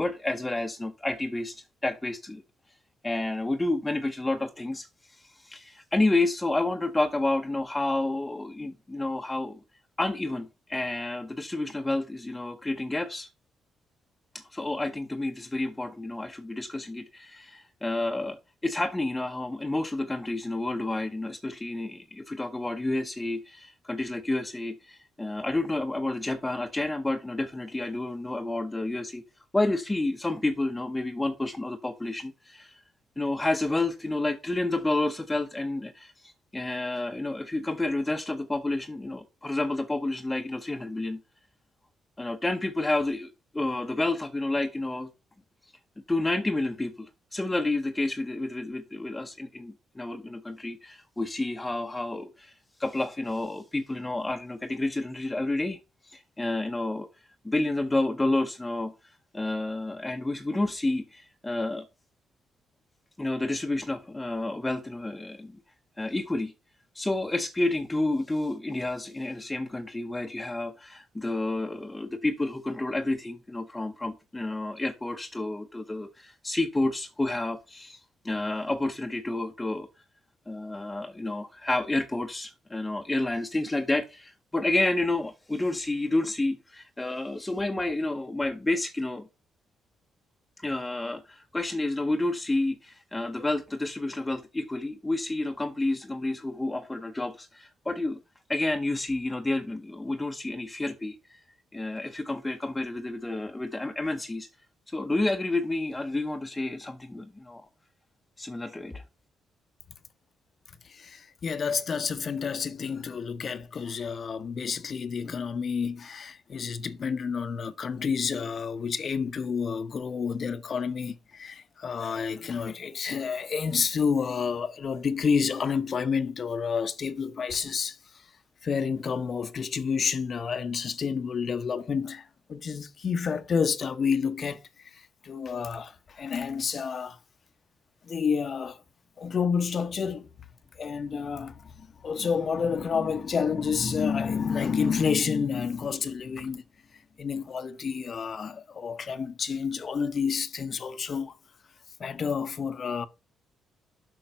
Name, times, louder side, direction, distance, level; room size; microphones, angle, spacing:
voice 1, 0.0-2.4 3.0-9.6 10.0-13.3 14.3-29.2 29.5-32.8 33.2-41.2 42.2-45.1 45.6-45.7 46.1-55.8 56.0-57.1 57.4-61.9 63.2-65.6 66.0-66.5 66.9-79.9 80.5-89.3 90.6-98.2 98.5-101.4 101.7-104.5 104.9-107.7 108.4-109.0, left 2 dB, 15° left, 0.8 m, -30 dB
voice 2, 110.8-128.0 128.6-137.2 138.0-138.8 139.2-140.3 140.8-146.6 147.2-151.3 152.0-153.1, left 6 dB, 45° left, 0.8 m, -29 dB
7.5 x 5.7 x 5.5 m
cardioid pair, 90°, 0 cm